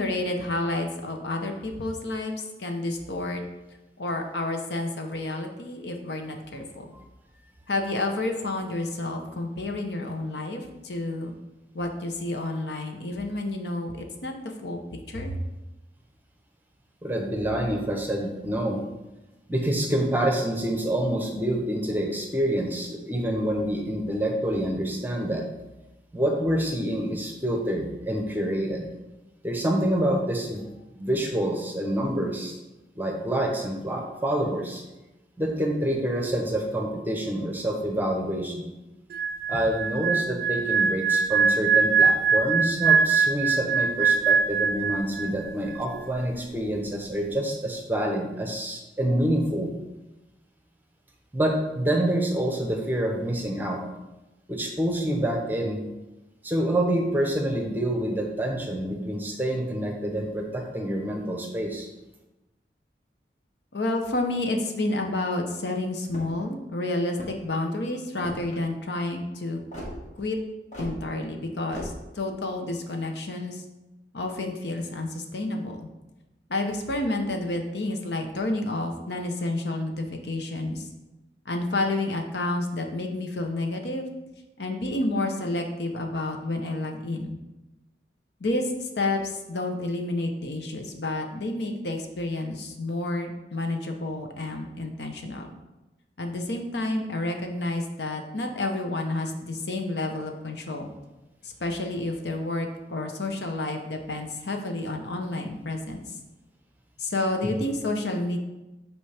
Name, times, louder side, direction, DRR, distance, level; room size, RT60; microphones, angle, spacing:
voice 1, 0.0-3.4 4.0-6.8 7.7-11.4 11.7-14.3 14.6-14.8 15.1-15.4 63.7-69.6 70.1-70.4 70.8-73.6 74.1-75.9 76.5-80.9 81.5-84.1 84.6-87.4 88.4-95.5 96.2-100.9 101.4-106.2 107.0-108.4, left 2 dB, 70° left, 4 dB, 0.8 m, -30 dB
voice 2, 17.0-18.8 19.5-25.4 26.1-28.9 29.4-30.6 31.0-32.6 32.9-34.8 35.4-38.7 39.5-49.7 51.3-53.8 54.5-55.8 56.4-61.9 107.4-107.5, right 1 dB, 10° right, 1 dB, 0.8 m, -27 dB
sound 1, 39.1-45.5 45.7-46.0, right 5 dB, 55° right, 0.3 m, -22 dB
sound 2, 66.0-66.5 67.1-67.5 68.2-68.6 69.7-69.9 70.7-70.9 71.7-71.9, equal, 40° left, 1.6 m, -37 dB
8.2 x 4.5 x 3.4 m, 1.0 s
head